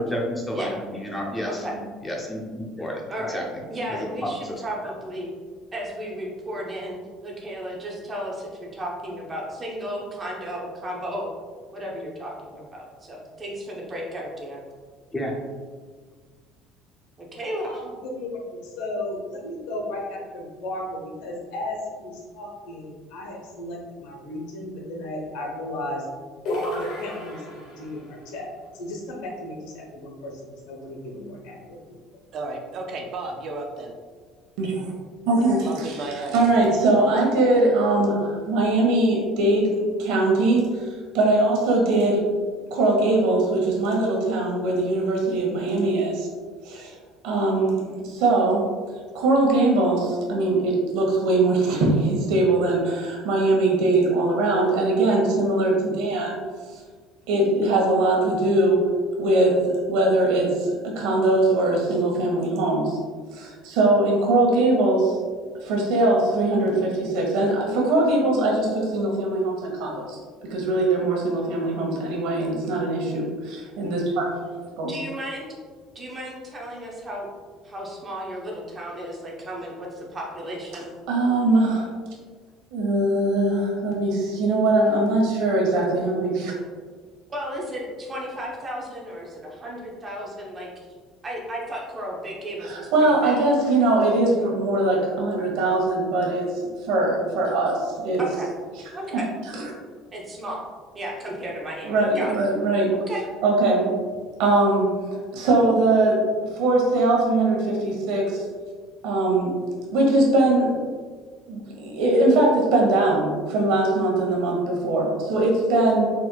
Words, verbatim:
project is still like D N R. Yes, okay. Yes, and report it. All exactly. Right. Yeah, we should probably, as we report in, Michaela, just tell us if you're talking about single, condo, combo, whatever you're talking about. So thanks for the breakout, Dan. Yeah. Michaela. So let me go right after Barbara, because as he was talking, I have selected my region, but then I, I realized the family was doing her check. So just come back to me just after one person, because I want to get more accurate. All right. Okay, Bob, you're up then. Okay. All right. So I did um, Miami-Dade County, but I also did Coral Gables, which is my little town where the University of Miami is. Um, so, Coral Gables, I mean, it looks way more stable than Miami-Dade all around. And again, similar to Dan, it has a lot to do with whether it's condos or single-family homes. So, in Coral Gables, for sale, three hundred fifty-six. And for Coral Gables, I just put single-family homes and condos, because really there are more single-family homes anyway, and it's not an issue in this part. Do you mind? Do you mind telling us how how small your little town is? Like, how many? What's the population? Um, uh, let me see. You know what? I'm, I'm not sure exactly how many people. Well, is it twenty-five thousand or is it a hundred thousand? Like, I I thought Coral Gables was. Well, I guess you know it is more like a hundred thousand, but it's for for us. It's, okay. Okay. It's small, yeah, compared to Miami. Right. Yeah. Right. Right. Okay. Okay. Um, so the for sale three hundred fifty-six, um, which has been, in fact, it's been down from last month and the month before. So it's been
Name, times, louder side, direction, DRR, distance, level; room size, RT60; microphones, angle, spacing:
voice 1, 0.0-3.0 3.3-3.6 3.9-4.6 15.1-15.3, equal, 10° left, -1 dB, 0.6 m, -30 dB
voice 2, 3.1-3.4 3.7-5.3 5.7-11.3 11.7-14.6 17.2-17.8 74.9-75.5 75.9-77.3 77.6-80.8 86.9-87.0 87.3-90.7 91.2-93.4 98.2-98.5 98.9-99.2 100.1-100.7 100.9-102.3 103.1-103.2, equal, 20° right, -3 dB, 0.8 m, -34 dB
voice 3, 17.6-26.1 26.5-28.5 28.7-31.8, left 1 dB, 80° left, 0 dB, 1.0 m, -35 dB
sound 1, 26.5-28.0, left 1 dB, 55° left, 1.0 m, -31 dB
voice 4, 32.3-33.9 35.4-36.5, right 3 dB, 40° right, 3 dB, 0.4 m, -33 dB
voice 5, 34.6-34.9 35.2-35.9 36.3-39.7 40.0-40.8 41.1-42.2 42.7-46.3 46.6-46.9 47.2-48.6 49.1-56.4 57.3-58.8 59.2-59.6 59.9-63.0 63.3-65.1 65.6-70.2 70.5-74.2 74.6-74.9 81.1-81.9 82.7-86.5 92.6-96.5 96.9-98.2 101.8-102.9 103.4-103.9 104.4-104.9 105.3-106.2 106.5-108.3 109.0-109.5 109.9-110.7 111.5-116.1, right 2 dB, 80° right, -1 dB, 1.1 m, -21 dB
4.2 x 4.0 x 2.2 m, 1.5 s
cardioid pair, 175°, 0 cm